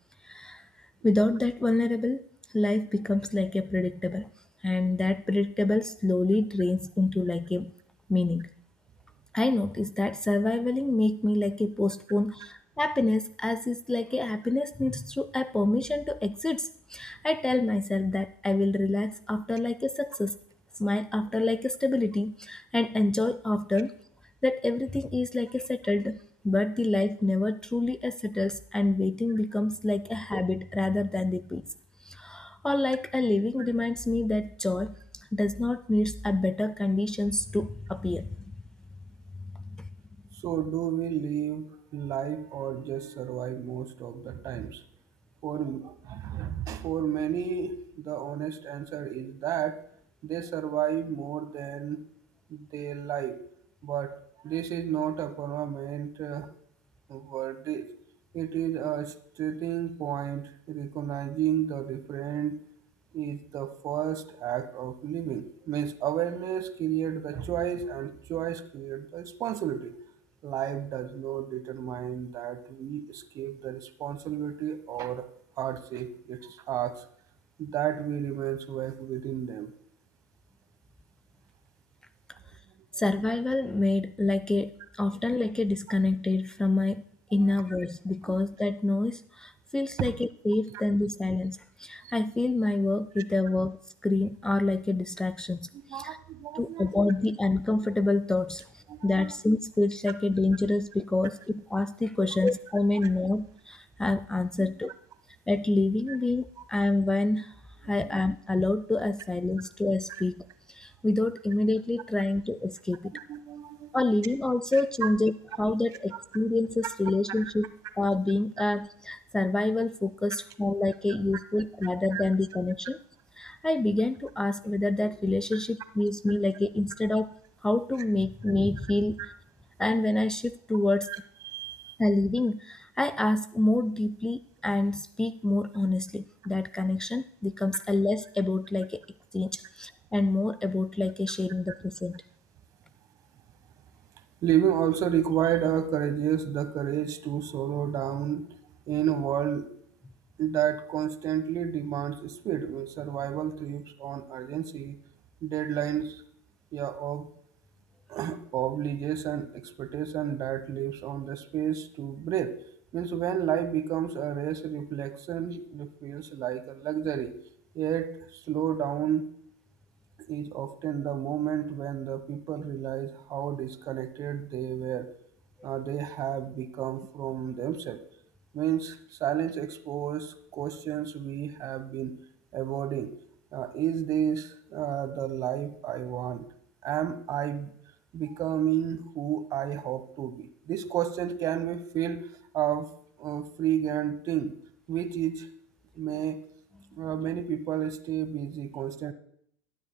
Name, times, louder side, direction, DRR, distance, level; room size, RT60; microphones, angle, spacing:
voice 1, 0.2-2.2 2.5-4.3 4.6-7.7 8.1-8.5 9.3-20.4 20.8-23.9 24.4-26.2 26.4-31.6 32.0-38.4 39.8-39.9 83.0-87.0 87.3-96.2 96.5-104.9 105.5-107.5 107.8-113.1 113.9-123.0 123.4-127.3 127.6-129.3 129.8-131.1 132.0-139.0 139.3-142.2, left 2 dB, 5° left, 16 dB, 0.4 m, -27 dB
voice 2, 40.4-41.7 41.9-44.8 45.4-49.8 50.2-52.0 52.5-53.4 53.8-54.1 54.4-56.5 57.1-57.9 58.3-62.6 63.1-70.0 70.4-75.3 75.6-76.9 77.6-79.7 88.3-88.4 90.0-90.1 92.0-92.1 95.7-96.9 98.9-99.3 102.2-102.3 104.6-104.7 107.8-107.9 113.1-113.9 114.7-115.1 122.1-122.2 131.1-131.2 131.4-131.9 144.4-148.5 148.9-149.7 150.4-155.0 155.4-156.2 156.7-157.3 158.1-162.5 162.9-167.3 167.7-169.2 170.3-175.1 175.6-178.0 178.5-182.1 182.5-183.1 183.5-186.4 186.8-187.7 188.1-192.2 192.5-192.9 193.2-194.5 194.9-195.5 195.9-196.4 197.0-199.1, right 10 dB, 40° right, 12 dB, 1.1 m, -31 dB
23.5 x 9.7 x 2.2 m, 0.66 s
figure-of-eight pair, 75°, 9 cm